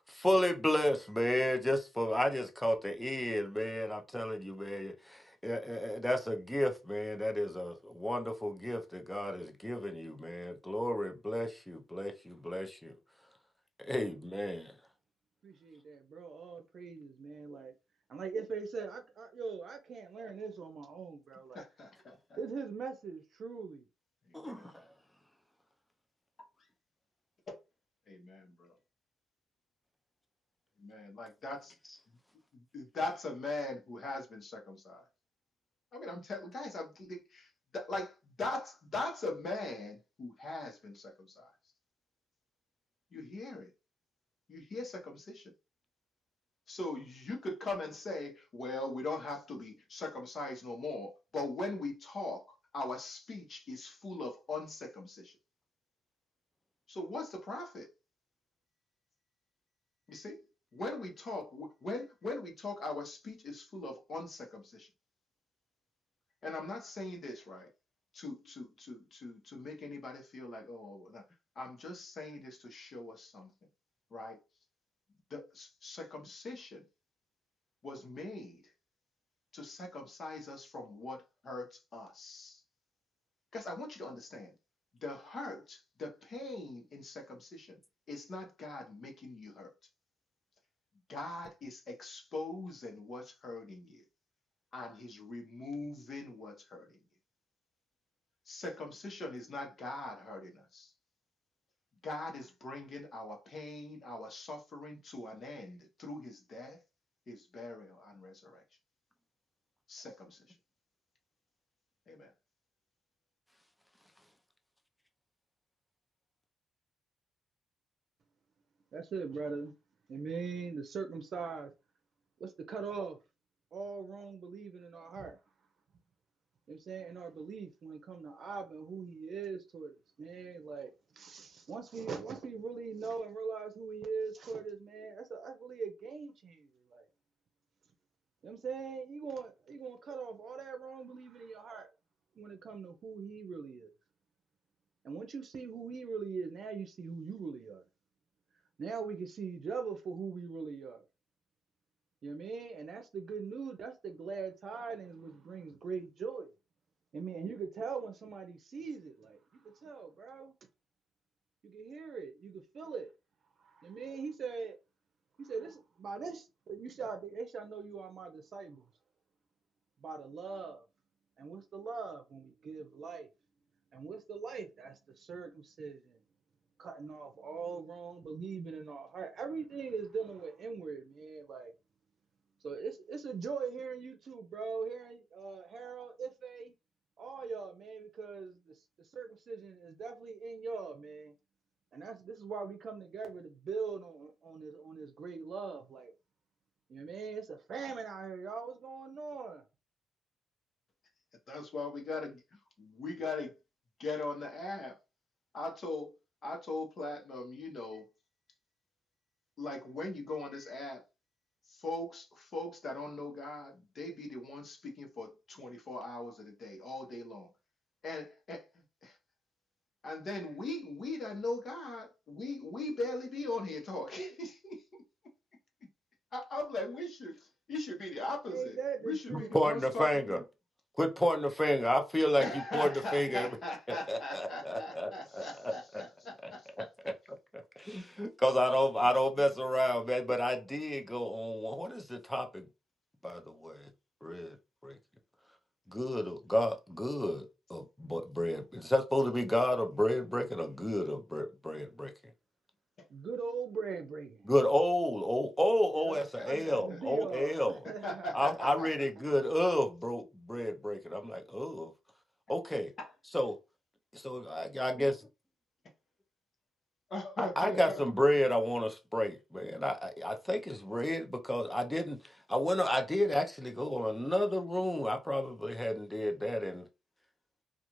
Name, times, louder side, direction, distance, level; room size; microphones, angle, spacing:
voice 1, 0.0-12.9 13.8-14.7 24.3-24.7 229.3-230.4 231.0-232.4 232.7-233.5 233.9-236.0 236.4-236.5 237.5-242.7 243.2-243.9 244.2-244.6 244.8-245.0 245.9-252.1 254.5-257.8 258.3-261.9 262.5-262.9 263.3-263.6 264.1-265.2 267.4-272.2 272.5-276.9, left 1 dB, 5° left, 0.6 m, -31 dB
voice 2, 15.4-17.7 18.1-21.6 22.4-23.9 118.9-119.7 120.1-121.7 122.4-123.2 123.7-125.4 126.7-137.0 138.4-141.9 142.4-143.9 145.0-147.8 148.8-151.0 152.2-156.5 157.1-160.5 161.6-163.1 163.6-164.8 165.4-168.9 170.0-170.8 171.4-173.3 173.9-176.2 176.8-181.7 182.6-186.7 187.2-188.8 189.1-191.3 191.9-196.1 196.9-199.6 228.5-229.6 253.1-254.5 255.9-258.3 259.2-259.3, right 5 dB, 60° right, 0.6 m, -41 dB
voice 3, 21.5-22.4 24.3-24.7 27.5-27.6 28.1-28.7 30.8-31.7 32.5-35.0 35.9-41.5 43.1-43.7 44.5-45.5 46.7-55.4 56.9-57.9 60.1-60.4 60.7-64.9 66.4-67.7 68.1-71.2 71.6-73.5 74.1-74.4 75.3-76.8 77.8-78.6 79.5-82.6 83.5-84.5 85.0-87.8 88.1-89.7 91.1-94.0 94.7-97.0 98.5-100.9 102.0-106.8 107.3-108.6 109.9-110.4 112.1-112.3 201.5-202.4 202.8-203.5 204.0-205.0 205.5-206.1 206.4-208.1 209.6-211.0 211.7-217.5 218.0-218.7 219.0-219.2 220.0-224.8 226.3-230.4 232.4-236.7 256.4-257.0 258.0-258.9 263.0-263.1 267.1-268.0, left 2 dB, 55° left, 1.0 m, -41 dB
2.4 x 2.4 x 3.0 m
cardioid pair, 80°, 0 cm